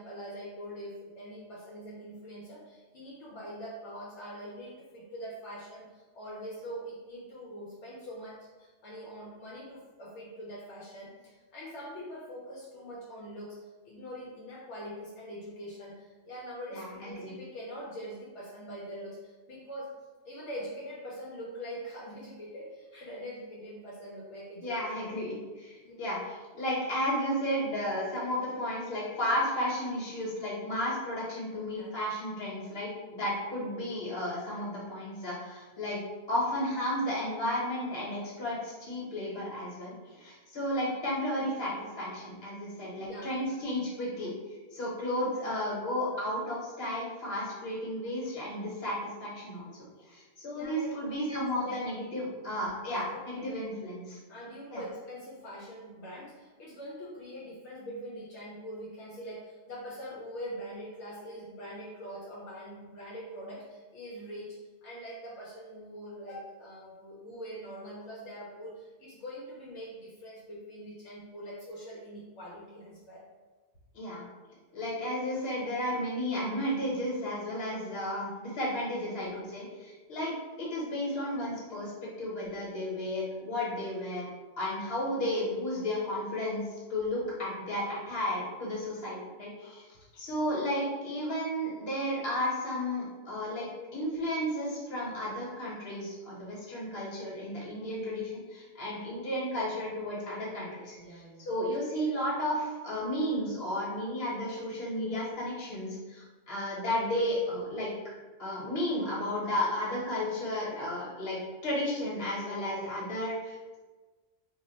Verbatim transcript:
as I told, if any person is an influencer, he need to buy the clothes or he need to fit to that fashion always. So he need to spend so much money on money to f- fit to that fashion. And some people focus too much on looks, ignoring inner qualities and education. Yeah, nowadays we can see we cannot judge the person by their looks because even the educated person look like uneducated and uneducated person look like Yeah, I educated. agree. Yeah, like as you said, uh, some of the points like fast fashion issues, like mass production to meet Yeah. fashion trends, like that could be uh, some of the points, uh, like often harms the environment and exploits cheap labor as well. So, like temporary satisfaction, as you said, like Yeah. trends change quickly. So, clothes uh, go out of style fast, creating waste and dissatisfaction also. So, Yeah, these like could be we can some see of the like negative, uh, yeah, due negative influence. uh, due to Yeah. expensive fashion brands, it's going to create difference between rich and poor. We can see like the person who wear branded class is branded clothes or brand, branded products is rich, and like the person who like uh, who, who wear normal clothes, they are poor. It's going to be make difference between rich and poor, like social inequality as well. Yeah, like as you said, there are many advantages as well as uh, disadvantages, I could say. Like it is based on one's perspective whether they wear, what they wear, and how they boost their confidence to look at their attire to the society, right? So, like, even there are some uh, like influences from other countries or the Western culture in the Indian tradition and Indian culture towards other countries. Yeah, yeah. So, you see lot of uh, memes or many other social media's connections uh, that they uh, like uh, meme about the other culture, uh, like tradition as well as other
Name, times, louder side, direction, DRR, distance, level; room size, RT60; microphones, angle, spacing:
voice 1, 0.0-19.9 20.2-24.9 25.8-26.0 31.7-31.9 43.0-43.5 50.5-51.8 52.5-53.2 54.3-73.2 79.1-79.3 82.4-82.5 100.9-101.5 109.4-109.5, equal, 80° left, -6 dB, 0.9 m, -43 dB
voice 2, 16.7-17.3 24.6-36.0 36.3-44.3 44.7-49.7 50.1-54.2 54.7-54.8 73.9-74.2 74.7-81.9 82.2-84.3 84.6-86.6 86.9-89.8 90.1-107.9 108.4-111.4 111.6-113.6, left 1 dB, 60° left, -5 dB, 1.2 m, -33 dB
2.4 x 2.1 x 3.9 m, 1.3 s
omnidirectional pair, 1.2 m